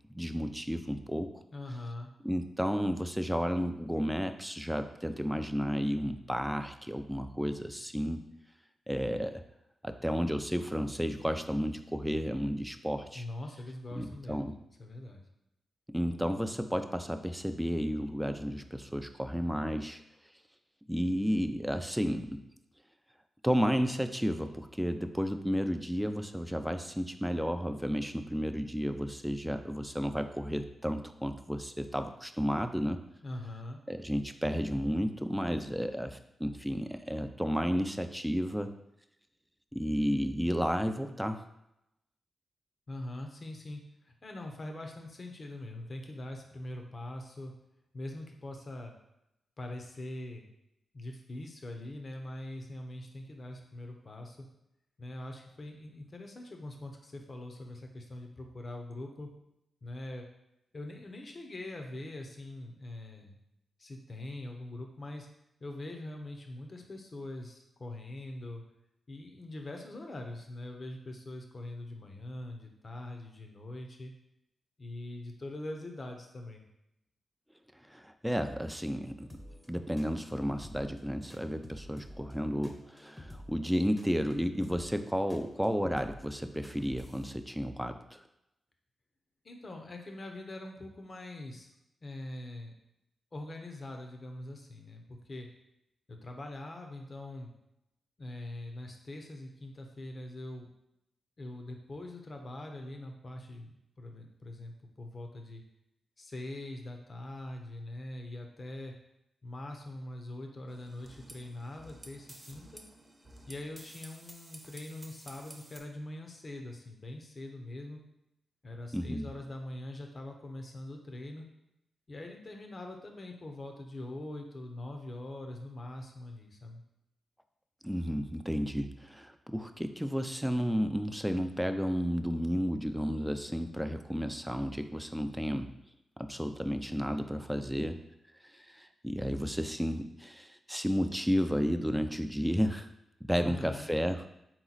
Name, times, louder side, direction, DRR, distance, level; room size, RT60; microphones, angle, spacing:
voice 1, 0.1-1.3 2.2-8.3 8.9-9.4 9.8-13.2 14.0-14.6 15.9-20.0 20.9-22.4 23.4-33.0 33.9-38.7 39.7-41.4 77.9-79.3 79.7-88.2 118.9-119.3 127.8-135.7 136.2-138.0 138.5-142.9 143.3-144.2, equal, 5° right, 7 dB, 0.4 m, -32 dB
voice 2, 1.5-2.1 13.1-15.2 33.2-33.8 42.9-47.5 47.9-48.9 49.6-50.5 50.9-54.5 55.0-59.3 59.8-60.3 60.7-63.4 63.8-65.3 65.6-68.6 69.1-74.1 74.8-76.6 89.4-91.7 92.0-92.7 93.3-95.5 96.1-97.5 98.2-100.7 101.4-105.6 106.2-108.9 109.4-112.8 113.5-118.0 118.6-121.4 122.1-126.8 143.4-143.9, left 1 dB, 45° left, 3 dB, 0.8 m, -43 dB
sound 1, 79.2-87.3, left 1 dB, 15° left, 0.7 m, -51 dB
sound 2, 110.7-115.8, right 1 dB, 25° right, 0.8 m, -52 dB
3.8 x 3.0 x 4.0 m, 0.84 s
cardioid pair, 50°, 0 cm